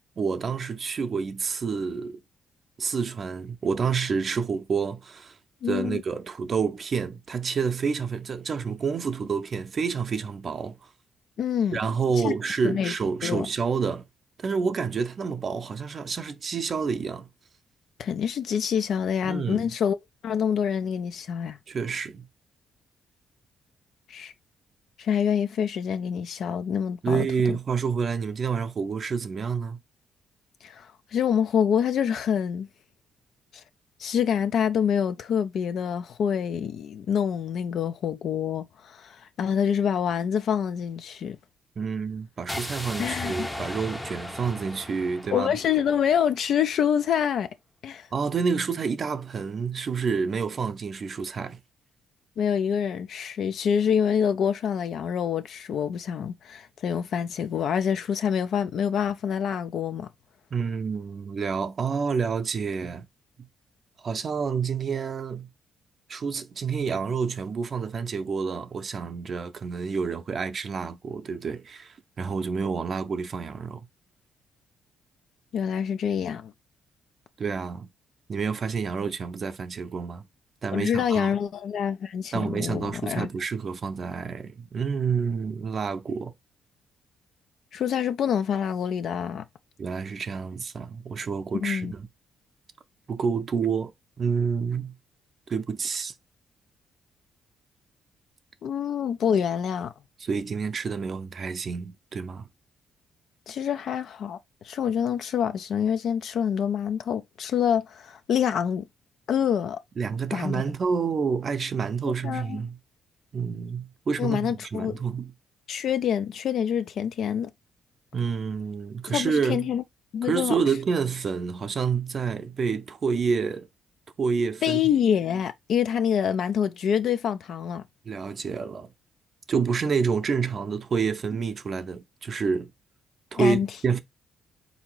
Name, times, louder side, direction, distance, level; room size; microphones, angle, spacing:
voice 1, 0.2-2.2 2.8-5.4 5.7-10.8 11.7-14.1 14.4-17.3 19.2-19.7 21.7-22.2 27.0-29.8 41.8-45.6 48.1-51.6 60.5-63.1 64.0-65.5 66.1-73.9 77.4-77.9 78.3-80.3 80.6-81.4 82.3-86.3 89.8-92.1 93.1-93.9 94.2-94.9 95.5-96.1 100.2-102.5 110.0-112.8 113.3-115.3 118.1-119.7 120.2-123.7 124.2-124.8 128.1-128.9 129.5-132.7 133.3-134.0, right 5 dB, 45° right, 0.6 m, -28 dB
voice 2, 5.6-6.0 11.4-11.8 12.2-12.3 12.6-12.9 13.2-13.5 18.0-20.0 20.2-21.6 24.1-24.3 25.0-27.6 30.6-32.7 33.5-33.6 34.0-41.4 43.0-43.5 45.3-47.5 47.8-48.1 52.4-60.1 75.5-76.5 80.7-83.3 87.7-89.4 91.6-91.9 98.6-99.9 103.5-104.4 104.6-108.9 109.3-109.8 110.3-110.6 112.0-112.6 114.2-115.0 115.7-117.5 119.1-119.8 120.1-120.5 124.6-127.8 133.3-133.7, left 8 dB, 65° left, 0.3 m, -26 dB
sound 1, 42.5-46.5, left 1 dB, 10° left, 0.5 m, -36 dB
3.8 x 2.7 x 4.4 m
cardioid pair, 90°, 0 cm